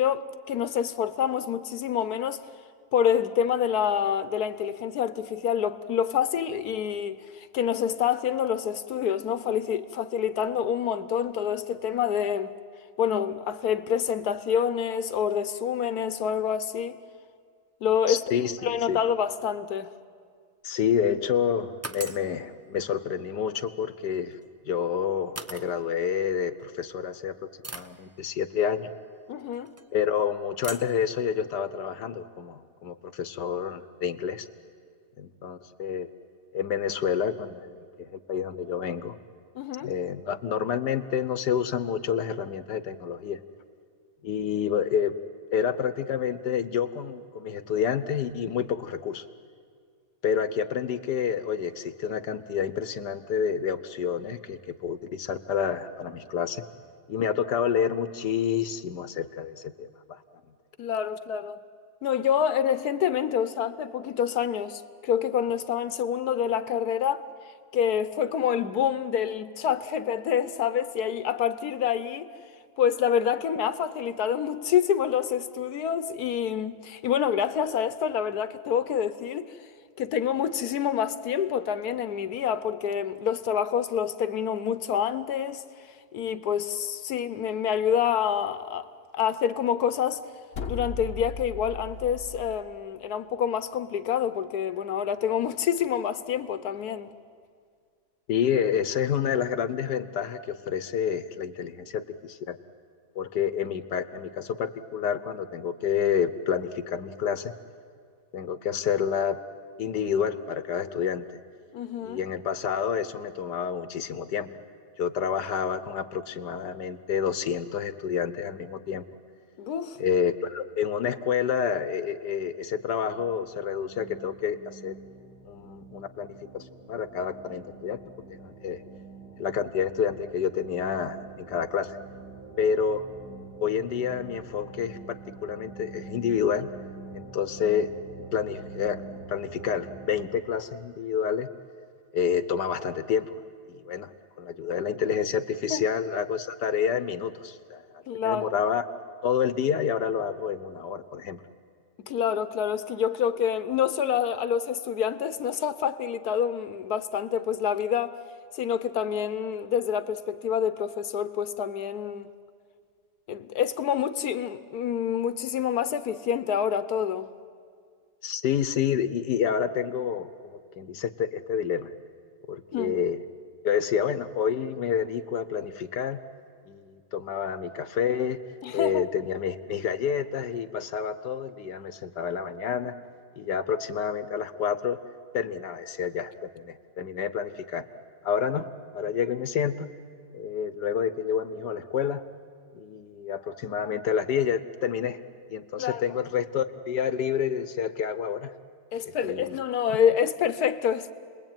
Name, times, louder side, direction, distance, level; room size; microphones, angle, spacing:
voice 1, 0.0-2.4 2.9-12.5 13.0-17.0 17.8-18.2 18.6-19.9 29.3-29.7 39.5-39.9 60.8-61.6 62.0-67.2 67.7-72.3 72.8-79.5 80.0-85.6 86.1-88.9 89.1-90.2 90.7-97.1 111.7-112.2 119.6-120.0 145.7-145.8 148.1-148.5 152.0-158.2 158.5-162.3 163.3-167.3 172.7-173.0 178.6-179.0 195.8-196.1 198.9-201.1, left 8 dB, 70° left, 1.4 m, -27 dB
voice 2, 18.1-19.0 20.6-24.4 24.6-28.9 29.9-34.5 35.2-36.1 36.5-39.1 39.8-43.4 44.2-45.1 45.5-49.2 50.2-56.6 57.1-60.2 98.3-102.6 103.1-107.5 108.3-109.4 109.8-111.4 112.0-114.5 115.0-119.0 120.0-125.0 125.4-126.4 126.9-128.0 128.3-128.8 129.4-132.0 132.6-133.0 133.6-136.7 137.1-137.9 138.3-139.0 139.3-141.5 142.1-143.4 143.7-144.1 144.4-148.8 149.2-151.4 168.2-171.9 172.5-173.2 173.6-176.2 176.7-178.4 178.7-183.0 183.4-185.0 185.3-187.9 188.2-188.7 188.9-189.9 190.3-192.2 192.7-195.2 195.5-198.5 199.0-199.6, left 8 dB, 85° left, 1.6 m, -28 dB
sound 1, 20.7-21.0 21.8-22.3 24.3-24.5 25.3-25.7 26.6-26.7 27.6-28.0 29.5-29.9 30.6-31.0, right 1 dB, 20° right, 0.4 m, -38 dB
sound 2, 90.5-92.6, left 4 dB, 45° left, 1.1 m, -36 dB
sound 3, 123.0-140.3, right 3 dB, 85° right, 3.5 m, -45 dB
30.0 x 21.0 x 9.0 m
omnidirectional pair, 1.7 m